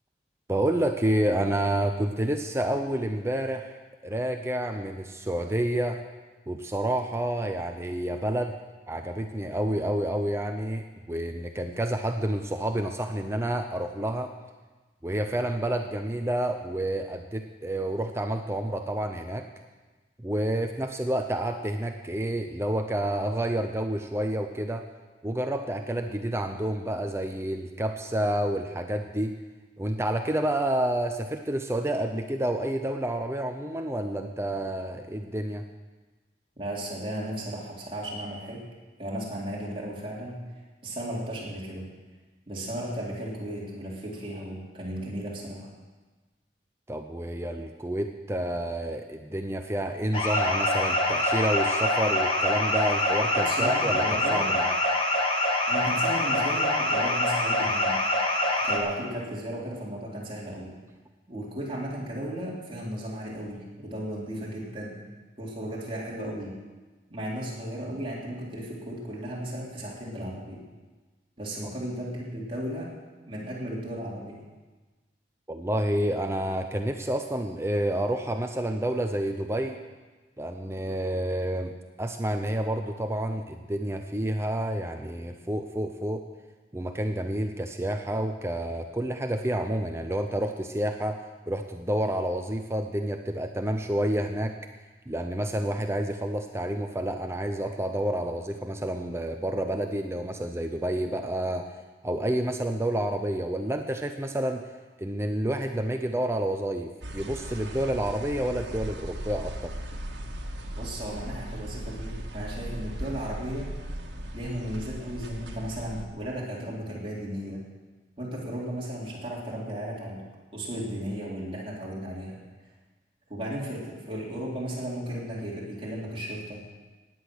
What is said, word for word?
بقول لك ايه، انا كنت لسه اول امبارح راجع من السعودية. وبصراحة يعني هي بلد عجبتني قوي قوي قوي يعني، وان كان كذا حد من صحابي نصحني ان انا اروح لها. وهي فعلا بلد جميلة، وأديت ورحت عملت عمرة طبعا هناك. وفي نفس الوقت قعدت هناك ايه اللي هو كأغير جو شوية وكده. وجربت أكلات جديدة عندهم بقى زي الكبسة والحاجات دي. وانت على كده بقى سافرت للسعودية قبل كده او اي دولة عربية عموما، ولا انت ايه الدنيا؟ لا، السعودية أنا نفسي أروحها بصراحة عشان أعمل حج. يعني أنا أسمع إنها جميلة أوي فعلا، بس أنا ما رحتش قبل كده. بس أنا رحت قبل كده الكويت ولفيت فيها وكانت جميلة بصراحة. طب وهي الكويت آه، الدنيا فيها ايه نظامها؟ مثلا التأشيرة والسفر والكلام ده، الحوار كان سهل ولا كان صعب التأشيرة معاك؟ أنا كان سهل بالنسبة لي لأن كنت أعرف ناس كتير هناك. كانوا على طول جات لي زيارة وكده، فالموضوع كان سهل أوي. والكويت عامة كدولة فيها النظام عالي أوي ودولة نظيفة جدا، والخروجات فيها حلوة أوي. مع إنها صغيرة أوي، يعني أنت ممكن تلف الكويت كلها مثلا في ساعتين بالعربية. بس مقابل ده بجد الدولة من أجمل الدول العربية. والله انا كان نفسي اصلا آه، اروحها مثلا دولة زي دبي. لان آه، اسمع ان هي برضو طبعا الدنيا فيها يعني فوق فوق فوق. ومكان جميل كسياحة وككل حاجة فيها عموما، يعني لو انت رحت سياحة رحت تدور على وظيفة الدنيا بتبقى تمام شوية هناك. لان مثلا واحد عايز يخلص تعليمه، فلا انا عايز اطلع ادور على وظيفة مثلا بره بلدي اللي هو مثلا زي دبي بقى، او اي مثلا دولة عربية. ولا انت شايف مثلا ان الواحد لما يجي يدور على وظائف يبص للدول العربية ولا الدول الأوروبية أكتر؟ بص، هو من ناحية الوظيفة دي أنا شايف إن الدول العربية ليها مميزات أوي، زي إن أنت مثلا ولادك هيتربوا تربية دينية. وأنت في أوروبا مثلا مش هتعرف تربي عيالك على الأصول الدينية واللي إحنا اتعودنا عليها. وبعدين في, في أوروبا مثلا ممكن ابنك يكلم لك الشرطة،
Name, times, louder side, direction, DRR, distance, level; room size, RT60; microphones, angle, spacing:
voice 1, 0.5-6.0 6.5-8.6 8.9-14.3 15.0-19.4 20.2-24.8 25.2-29.3 29.8-35.7 46.9-54.7 75.5-79.8 80.4-81.7 82.0-86.2 86.7-91.2 91.5-94.6 95.1-101.7 102.0-104.6 105.0-109.7, right 1 dB, 15° right, 5 dB, 0.7 m, -29 dB
voice 2, 36.6-38.6 39.0-40.4 40.8-41.9 42.5-45.7 53.5-54.5 55.6-58.0 58.6-60.7 61.3-65.0 65.4-66.5 67.1-70.6 71.4-72.9 73.3-74.4 110.8-113.7 114.3-117.6 118.2-120.2 120.5-122.4 123.3-126.6, right 1 dB, 30° right, -5 dB, 3.6 m, -35 dB
sound 1, 50.1-58.8, left 1 dB, 30° left, 2.1 m, -25 dB
sound 2, 107.0-116.0, equal, 75° right, 1.6 m, -38 dB
16.5 x 10.0 x 6.3 m, 1.3 s
head